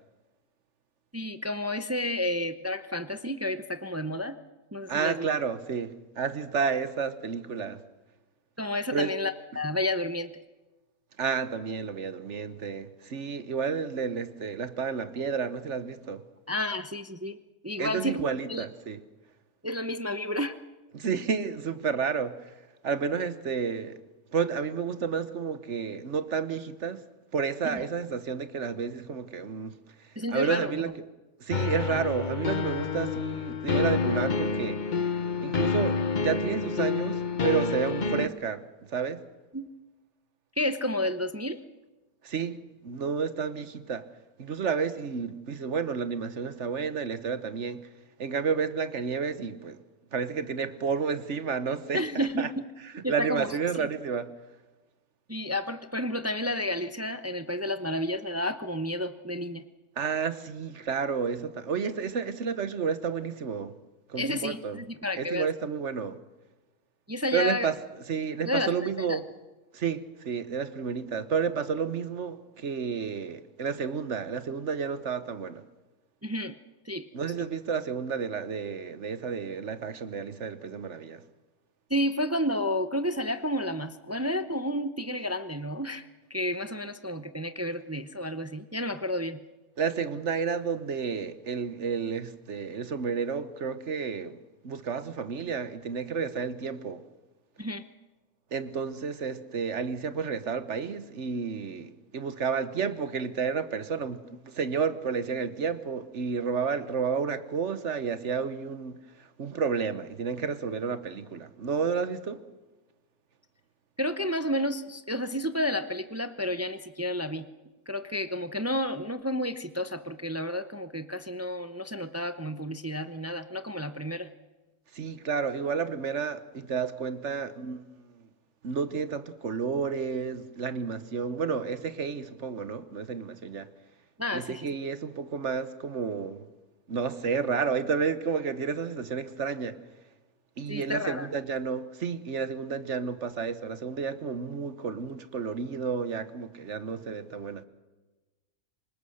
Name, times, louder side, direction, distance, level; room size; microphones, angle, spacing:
voice 1, 1.1-4.4 4.7-5.3 8.6-10.3 16.5-17.4 17.6-18.2 18.5-18.6 19.6-20.6 27.6-27.8 30.2-30.8 31.9-32.0 39.5-39.7 40.6-41.6 51.9-52.6 53.0-53.5 53.8-53.9 55.3-59.6 64.2-65.5 67.1-67.7 68.5-69.2 76.2-76.5 76.8-77.1 77.4-77.5 81.9-89.4 97.6-97.8 114.0-117.5 117.9-124.3 134.2-134.7 140.7-141.3, left 1 dB, 20° right, 0.4 m, -31 dB
voice 2, 4.9-7.8 8.9-9.1 11.2-16.2 17.8-19.0 20.9-22.5 22.8-24.0 24.3-27.0 27.3-29.7 30.3-30.9 31.4-34.8 35.4-38.6 38.9-39.2 42.2-44.1 44.4-47.9 48.2-49.8 50.1-52.5 53.1-54.3 60.0-63.7 64.1-64.8 65.2-66.2 67.3-67.7 68.1-69.2 69.7-75.6 77.1-81.2 89.8-97.0 98.5-112.4 124.9-128.2 128.6-133.7 134.3-136.4 136.9-139.8 140.6-147.6, right 6 dB, 55° right, 1.3 m, -31 dB
sound 1, 31.5-38.3, left 5 dB, 40° left, 0.8 m, -28 dB
25.0 x 20.5 x 6.5 m
omnidirectional pair, 1.6 m